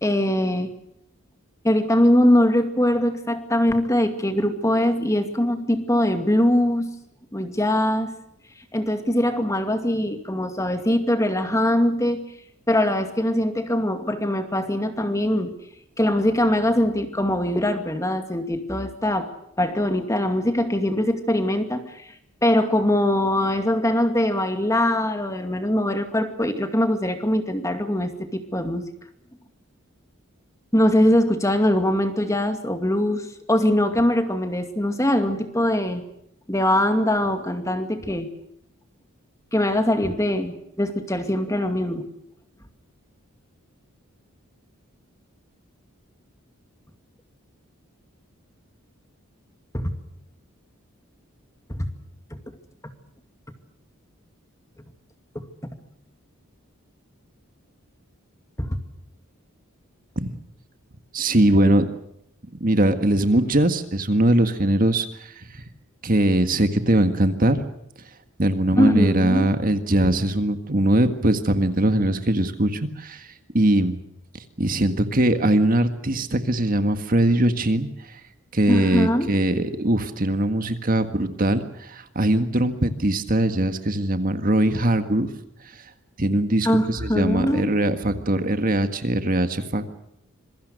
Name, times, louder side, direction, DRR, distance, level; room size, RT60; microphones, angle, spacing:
voice 1, 0.0-0.7 1.6-6.9 7.3-8.1 8.7-12.2 12.7-15.5 16.0-19.3 19.6-22.1 22.4-28.8 30.7-36.0 36.5-38.3 39.5-42.1 49.7-49.9 51.7-51.9 55.3-55.4 58.6-58.8 68.8-69.5 78.7-79.3 86.6-87.7, left 1 dB, 15° left, 7 dB, 2.3 m, -22 dB
voice 2, 61.1-61.9 62.6-65.6 66.0-67.6 68.4-74.0 74.3-78.2 78.5-85.3 85.6-85.8 86.2-89.9, right 1 dB, 40° right, 8 dB, 1.7 m, -21 dB
26.5 x 23.0 x 6.6 m, 0.76 s
head